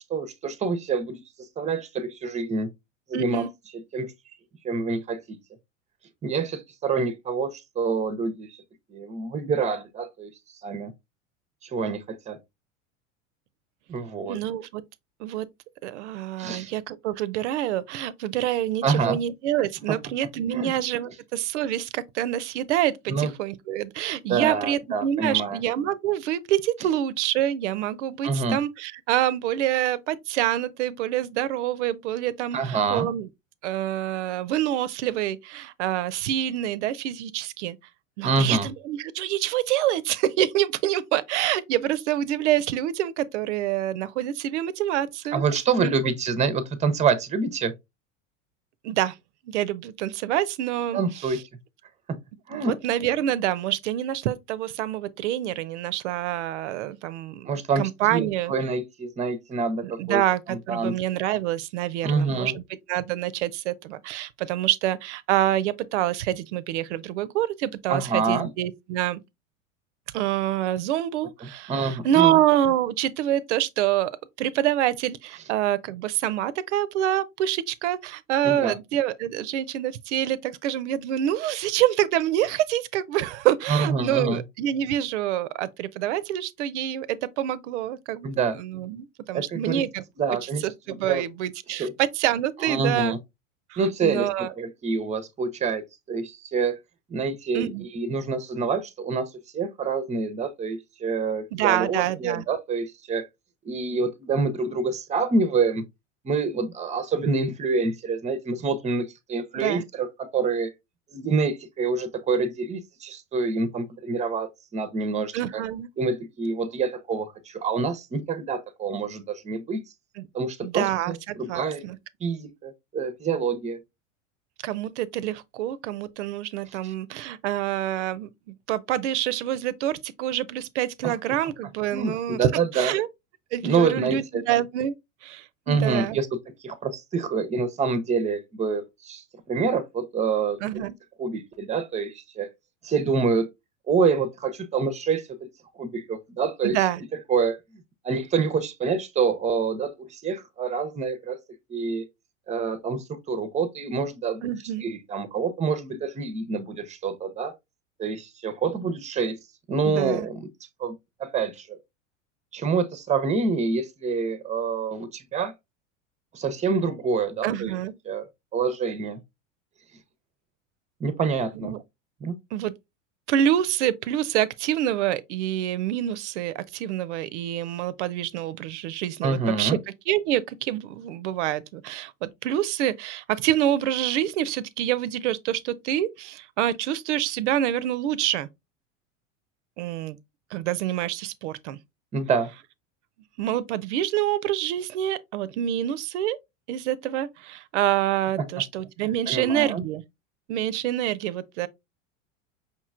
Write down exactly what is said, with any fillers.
Что что что вы себя будете заставлять, что ли, всю жизнь Мгм. заниматься че тем, ш чем вы не хотите? Я всё-таки сторонник того, что люди всё-таки выбирали, да, то есть сами, чего они хотят. Вот. Ну вот вот, а, я как бы выбираю выбираю ничего Ага. не делать, но при этом меня же вот эта совесть как-то она съедает Ну потихоньку. Эт я при да, этом да, понимаю, что понимаю. я могу выглядеть лучше, я могу быть Мгм. там, а, более подтянутой, более здоровой, более там, Ага. ам, э, выносливой, а, сильной, да, физически, но при этом Мгм. я не хочу ничего делать. Я не понимаю. Я просто удивляюсь людям, которые находят в себе А мотивацию. вот что вы Нахо любите? Зна вот вы танцевать любите? Да, я люблю танцевать, но Танцуйте. вот, наверно, да, может, я не нашла того самого тренера, не нашла там Может, вам стиль компанию свой найти, знаете, надо какой-то да, там которая бы мне танца. нравилась, наверно. Может Мгм. быть, надо начать с этого. Потому что, а, я пыталась ходить, мы переехали в другой город, я пыталась ходить Ага. здесь на, а, зумбу, Какой-то Мгм. М. но учитывая то, что преподаватель, а, как бы сама такая была пышечка, а, Да. дева э, женщина в теле, так скажем, я думаю: "Ну, зачем тогда мне ходить как бы?" Мгм, Ну, мгм. я не вижу от преподавателя, что ей это помогло, как бы, Да. ну, потому Это, что как мне говорится, как с бы да, хочется, зависит от чтобы того, быть цель. подтянутой, да. Мгм. Ну, цели Но смотря какие у вас получаются. То есть, э, знаете, Мгм. и нужно осознавать, что у нас у всех разные, да, то есть, э, Да да физиология, да. да, то есть, э, и вот когда мы друг друга сравниваем, мы вот, а особенно инфлюенсеры, знаете, мы смотрим на каких-то Да. инфлюенсеров, которые с генетикой уже такой родились, зачастую им там потренироваться надо немножечко, Ага. и мы такие: "Вот я такого хочу". А у нас никогда такого может даже не быть, М, потому что да, просто другая согласна. физика, э, физиология. Кому-то это легко, кому-то нужно там, а, по подышишь возле тортика, уже плюс пять килограмм, как бы, ну, Да-да-да. Ну, вот лю люди знаете разные. Мгм. Да. Из вот таких простых, э, и на самом деле, как бы, практических примеров, вот, э, как Ага. говорится, кубики, да, то есть, э, все думают: "Ой, вот хочу там шесть вот этих кубиков", да, то есть Да. и такое. А никто не хочет понять, что, э, да, у всех разная как раз таки, э, там структура. У кого-то и может, да, быть Мгм. четыре, там, у кого-то, может быть, даже не видно будет что-то, да, то есть у кого-то будет шесть. Да. Ну, типа, опять же, к чему это сравнение, если, э, у тебя совсем другое, да, то Ага. есть, э, положение? Непонятно. Вот М. вот плюсы плюсы активного и минусы активного и малоподвижного образа жизни, вот вообще Мгм. какие они, какие б бывают? Вот плюсы активного образа жизни всё-таки я выделю то, что ты, а, чувствуешь себя, наверно, лучше м, когда занимаешься спортом. Да. Малоподвижный образ жизни, вот минусы из этого, а, то, что у тебя меньше Понимаю. энергии меньше энергии, вот, э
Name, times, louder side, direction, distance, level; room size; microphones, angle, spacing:
voice 1, 0.1-1.2 1.6-2.7 3.1-3.5 3.9-4.1 4.6-5.4 6.2-8.6 8.9-10.3 10.6-10.9 11.6-12.4 13.9-14.4 16.4-16.7 18.8-19.2 19.9-20.0 20.5-20.7 23.1-23.3 24.3-25.6 28.2-28.6 32.5-33.1 38.2-38.7 45.3-47.7 50.9-51.4 52.1-52.2 52.5-52.8 57.5-60.2 60.5-61.0 62.0-62.5 67.9-68.5 71.4-72.4 78.4-78.8 83.7-84.4 88.2-88.6 89.3-89.8 90.2-91.2 91.8-91.9 92.6-93.2 93.8-95.8 96.1-96.8 97.1-103.3 103.6-105.8 106.2-110.7 111.1-115.6 116.0-119.8 120.3-121.8 122.2-123.8 126.8-126.9 131.0-131.1 131.9-132.9 133.6-134.4 135.7-136.3 136.6-140.6 141.2-142.5 142.8-143.5 143.9-145.3 145.8-146.9 147.3-147.6 148.0-151.4 151.7-152.0 152.5-154.4 154.8-157.5 158.0-159.4 159.7-160.5 160.8-160.9 161.2-161.8 162.5-165.5 166.3-167.7 168.1-168.2 168.5-169.2 171.0-171.8 172.2-172.4 179.2-179.8 192.1-192.5 198.4-198.5 199.3-199.8, right 4 dB, 20° right, 0.6 m, -26 dB
voice 2, 3.1-3.5 14.3-14.8 15.2-15.5 15.8-33.3 33.6-37.8 38.2-45.4 45.8-45.9 48.8-49.2 49.5-51.0 51.3-51.4 52.5-57.5 57.8-58.5 59.8-60.4 60.7-62.6 62.9-69.2 70.1-74.1 74.4-88.3 88.6-90.0 90.6-93.2 93.7-94.5 97.5-97.8 101.5-102.4 109.5-109.8 115.3-115.9 120.2-120.3 120.6-122.0 124.6-128.3 128.7-133.1 133.5-134.9 135.2-136.2 140.6-140.9 146.6-147.0 154.4-154.9 159.8-160.3 167.4-167.9 171.5-171.8 172.5-172.7 173.3-179.8 180.1-188.5 189.8-190.2 190.5-191.8 193.4-196.4 196.7-200.0 200.5-201.7, right 12 dB, 65° right, 0.5 m, -26 dB
5.4 x 3.0 x 2.4 m
hypercardioid pair, 90°, 38 cm